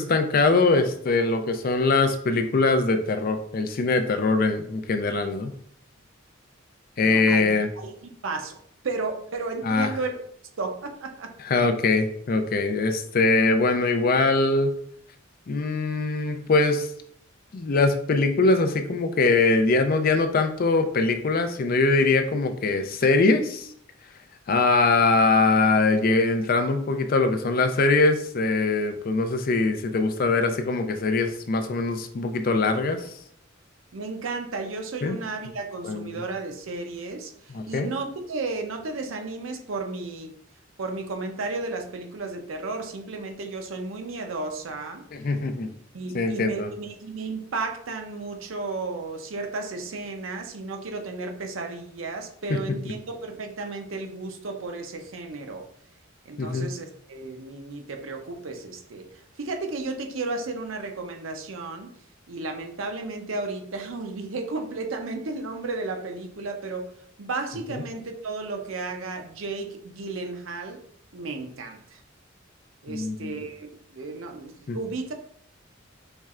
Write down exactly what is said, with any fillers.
estancado este, lo que son las películas de terror, el cine de terror en, en general, ¿no? No, ahí, Eh, ahí sí paso, pero, pero entiendo el ah, gusto. ok, ok. Este, bueno, igual, mm, pues las películas así como que ya no, ya no tanto películas, sino yo diría como que series. Ah, y entrando un poquito a lo que son las series, eh, pues no sé si, si te gusta ver así como que series más o menos un poquito largas. Me encanta, yo soy ¿Sí? una ávida Bueno, consumidora de series y ok. no te, no te desanimes por mi, por mi comentario de las películas de terror, simplemente yo soy muy miedosa Sí, y, y me, y entiendo. me- y me impactan mucho ciertas escenas y no quiero tener pesadillas, pero entiendo perfectamente el gusto por ese género. Entonces, Ujú. este, ni, ni te preocupes, este. Fíjate que yo te quiero hacer una recomendación y lamentablemente ahorita olvidé completamente el nombre de la película, pero Ujú. básicamente todo lo que haga Jake Gyllenhaal me encanta. Mm, Este, eh, no, ujú. ubica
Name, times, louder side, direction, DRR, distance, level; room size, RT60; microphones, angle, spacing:
voice 1, 0.0-5.5 7.0-7.7 9.6-9.9 11.4-14.8 15.5-16.9 17.5-23.7 24.5-33.1 35.0-35.2 35.8-36.2 37.5-37.9 45.1-45.7 46.1-46.7 52.5-52.6 56.4-56.7 67.7-67.8 72.9-73.4 74.7-74.8, left 3 dB, 45° left, 7 dB, 0.4 m, -22 dB
voice 2, 7.0-8.6 8.8-10.2 10.6-11.4 33.9-40.3 40.8-45.0 45.9-55.7 56.2-62.0 62.3-66.9 67.2-70.8 71.1-72.0 72.8-75.1, right 3 dB, 80° right, 5 dB, 0.6 m, -33 dB
4.4 x 3.2 x 2.4 m, 0.65 s
head